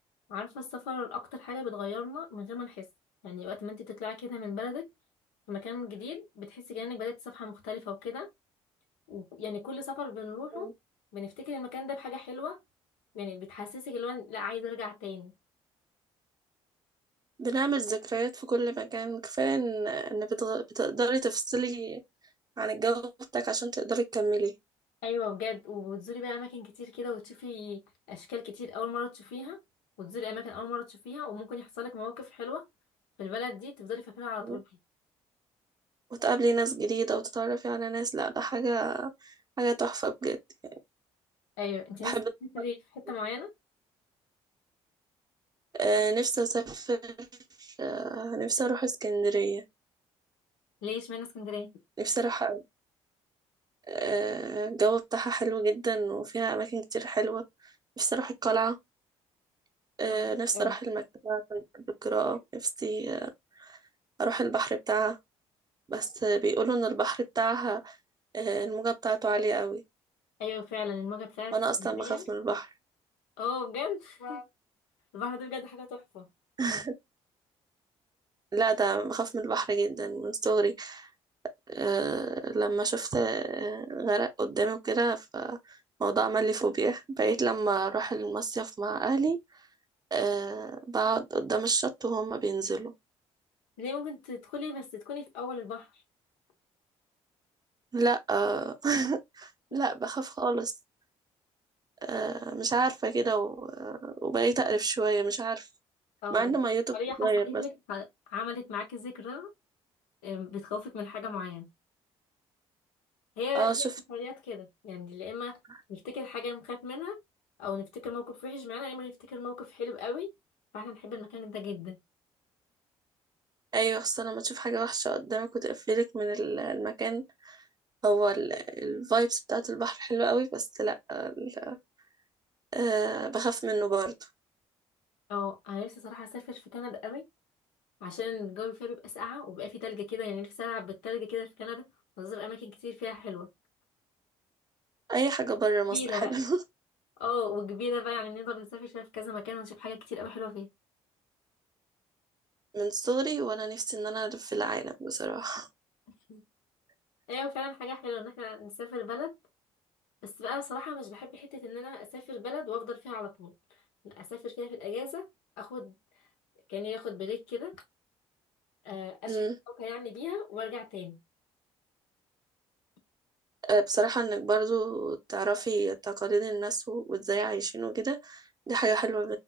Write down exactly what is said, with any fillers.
عارفة السفر أكتر حاجة بتغيرنا من غير ما نحس. يعني وقت ما انتي تطلعي كده من بلدك في مكان جديد بتحسي كأنك بدأت صفحة مختلفة وكده. ويعني كل سفر بنروحه بنفتكر المكان ده بحاجة حلوة، يعني بتحسسك اللي هو لا عايزة ارجع تاني. بنعمل ذكريات في كل مكان، كفاية إن إن بتغ... بتقدري تفصلي عن الجو بتاعك عشان تقدري تكملي. ايوه بجد، وتزوري بقى اماكن كتير كده وتشوفي اشكال كتير اول مرة تشوفيها، وتزوري اماكن اول مرة تشوفيها، وممكن يحصلك مواقف حلوة في البلد دي تفضلي فاكراها على طول. وتقابلي ناس جديدة وتتعرفي على ناس، لا ده حاجة حاجة تحفة بجد يعني. ايوه انتي نفسك بحب تسافري في حتة معينة؟ آه نفسي أسافر، آه نفسي أروح اسكندرية. ليه اشمعنى اسكندرية؟ نفسي أروح. آه، الجو بتاعها حلو جدا وفيها أماكن كتير حلوة. نفسي أروح القلعة. آه، نفسي ايوه أروح المكتبة عشان بحب القراءة. نفسي آه، أروح البحر بتاعها، بس آه، بيقولوا إن البحر بتاعها آه، الموجة بتاعته عالية قوي، ايوه فعلا الموجة بتاعت وأنا أصلا بخاف اسكندرية. من البحر. اه بجد البحر ده بجد حاجة تحفة. لا ده بخاف من البحر جدا من صغري. آه، لما شفت آه، غرق قدامي وكده، فالموضوع عمل لي فوبيا. بقيت لما أروح المصيف مع أهلي آه، بقعد قدام الشط وهما بينزلوا. ليه؟ ممكن تدخلي بس تكوني في اول البحر. لا آه، لا بخاف خالص. آه، مش عارفة كده و- آه، وبقيت أقرف شوية، مش عارفة، مع إن اه ميته طريقة بتتغير حصلت بس. لك ع- عملت معاكي ذكرى ام، بتخوفك من حاجة معينة. هي اه هي شفت. السفريات كده يعني، يا اما نفتكر حاجة نخاف منها، او نفتكر موقف وحش معانا، يا اما نفتكر موقف حلو قوي فاحنا نحب المكان ده جدا. أيوة، خصوصا لما تشوف حاجة وحشة قدامك وتقفلك من ال- المكان. هو الفايبس بتاعت البحر حلوة قوي، بس لا ال- آه بخاف منه برضه. اه انا نفسي صراحة اسافر في كندا قوي، عشان الجو فيها بيبقى ساقعة وبيبقى فيه تلج كده، يعني نفسي العب بالتلج كده في كندا، وازور اماكن كتير فيها حلوة. أي حاجة برا مصر كبيرة بقى، حلوة. اه وكبيرة بقى، يعني نقدر نسافر فيها في كذا مكان ونشوف حاجات كتير قوي حلوة فيها. من صغري وأنا نفسي إن أنا ألف في العالم بصراحة. ايوه فعلا حاجة حلوة ان احنا نسافر بلد، بس بقى صراحة مش بحب حتة ان انا اسافر بلد وافضل فيها على طول. لا، اسافر فيها في الاجازة، اخد كان ياخد بريك كده، آه، اشحن مم. طاقة يعني بيها وارجع تاني. آه، بصراحة إنك برضو تعرفي تقاليد الناس و- وإزاي عايشين وكده، دي حاجة حلوة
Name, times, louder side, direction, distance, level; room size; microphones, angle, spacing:
voice 1, 0.3-2.9 3.2-4.8 5.5-8.3 9.1-10.7 11.1-12.6 13.1-15.3 25.0-27.8 28.1-29.6 30.0-32.6 33.2-34.6 41.6-42.2 42.4-43.5 50.8-51.7 60.1-60.7 70.4-72.3 73.4-74.4 75.1-76.3 93.8-95.9 99.7-99.8 106.2-106.5 106.9-109.5 110.2-111.7 113.4-115.6 115.9-117.2 117.6-120.3 120.7-122.0 135.3-137.3 138.0-141.9 142.2-143.5 145.9-146.3 147.2-150.7 156.3-156.4 157.3-159.3 160.2-163.5 164.0-165.3 165.6-165.9 166.7-167.8 168.8-171.2, left 6 dB, 80° left, 0.9 m, -37 dB
voice 2, 17.4-22.0 22.6-24.5 34.4-34.6 36.2-40.4 42.0-42.3 45.7-47.3 47.6-49.6 52.0-52.6 53.9-57.4 58.0-58.8 60.0-63.3 63.6-63.8 64.2-65.2 65.9-68.0 68.3-69.8 71.5-72.7 76.6-76.9 78.5-81.1 81.7-89.4 90.1-92.9 97.9-100.7 102.0-105.7 106.3-107.6 113.5-113.9 123.7-127.6 128.0-131.8 132.7-134.1 145.1-146.6 152.7-155.7 169.3-169.5 173.7-179.4, right 4 dB, 30° right, 0.7 m, -29 dB
4.2 x 2.1 x 2.2 m
hypercardioid pair, 60°, 13 cm